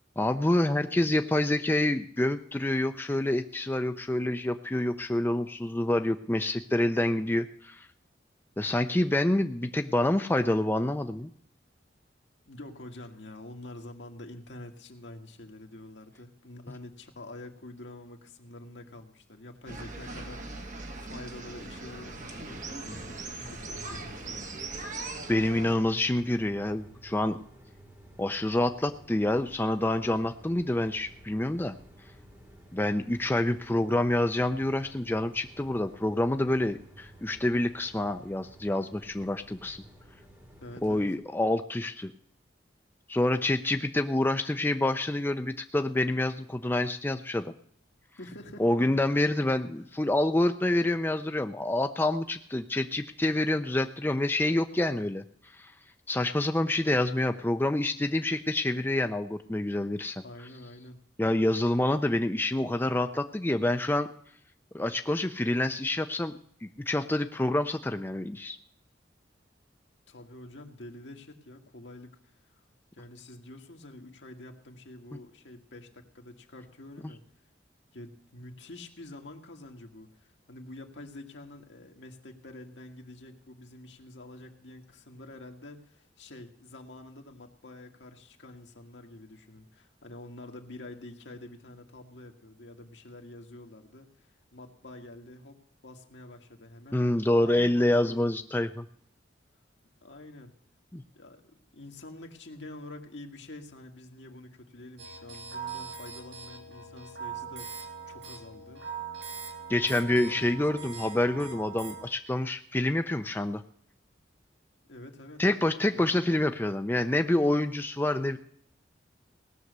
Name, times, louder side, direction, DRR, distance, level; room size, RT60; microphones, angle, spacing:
voice 1, 0.2-7.9 8.6-11.3 22.9-23.0 25.3-27.4 28.2-31.8 32.7-39.8 40.8-42.1 43.1-47.5 48.6-55.2 55.6-55.7 56.1-60.2 61.2-64.1 64.7-66.3 66.6-68.6 77.0-77.1 96.9-98.9 100.9-101.0 109.7-113.6 115.4-118.4, left 1 dB, 10° left, 7 dB, 0.4 m, -27 dB
voice 2, 12.5-24.4 40.6-41.1 48.2-48.9 60.2-61.0 70.1-72.2 72.5-72.6 72.9-77.2 77.9-97.0 97.4-98.3 100.0-100.5 101.1-108.8 109.9-110.9 114.9-115.4 115.9-116.1, left 1 dB, 75° left, 3 dB, 1.8 m, -47 dB
sound 1, 19.7-25.8, right 3 dB, 45° right, 1.6 m, -40 dB
sound 2, 21.4-41.2, equal, 15° right, 5.2 m, -53 dB
sound 3, 105.0-112.0, right 6 dB, 65° right, 3.2 m, -41 dB
18.0 x 6.4 x 8.0 m, 0.63 s
head